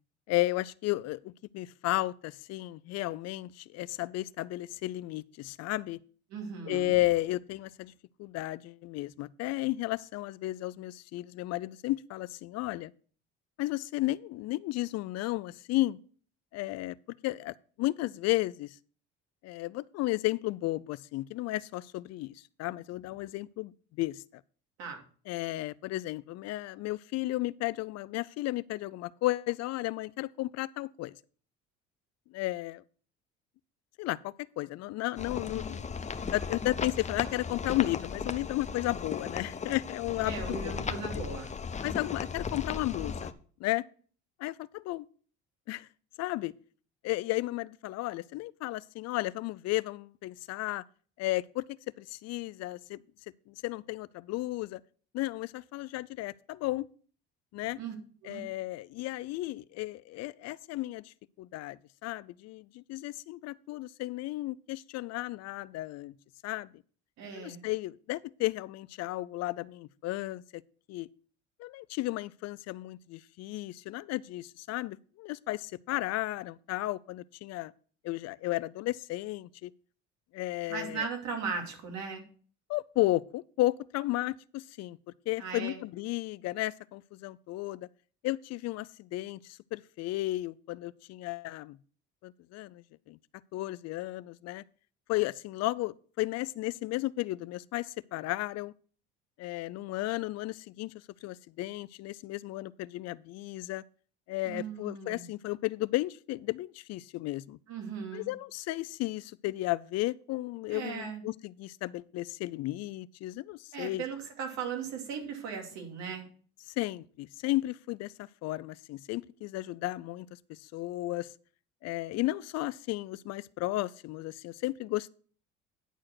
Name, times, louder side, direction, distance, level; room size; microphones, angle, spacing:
voice 1, 0.3-6.0 6.6-7.9 8.2-12.9 13.6-16.0 16.5-17.0 17.2-18.8 19.4-24.2 25.3-31.1 32.3-32.8 34.0-35.8 36.3-40.8 41.8-43.3 43.6-43.9 44.4-45.1 45.7-45.9 46.2-46.5 47.0-50.8 51.2-51.7 52.0-53.0 53.5-54.8 55.1-56.9 57.5-57.8 58.2-66.1 66.4-66.7 67.3-70.6 70.9-71.1 71.6-77.7 78.0-79.7 80.3-81.1 82.7-85.0 85.3-87.9 88.2-91.8 92.2-93.2 93.5-94.6 95.1-98.7 99.4-100.9 101.2-103.8 104.3-107.6 108.1-114.0 116.7-121.3 121.8-125.1, left 18 dB, 60° left, 0.5 m, -34 dB
voice 2, 6.3-7.0 24.8-25.0 40.2-41.5 57.8-57.9 58.2-58.4 67.2-67.6 80.7-82.2 85.4-85.8 104.4-105.2 107.7-108.3 110.7-111.2 113.7-116.3, right 6 dB, 70° right, 2.7 m, -38 dB
sound 1, 35.2-43.3, left 5 dB, 25° left, 0.7 m, -36 dB
10.0 x 4.7 x 6.0 m
supercardioid pair, 85°, 29 cm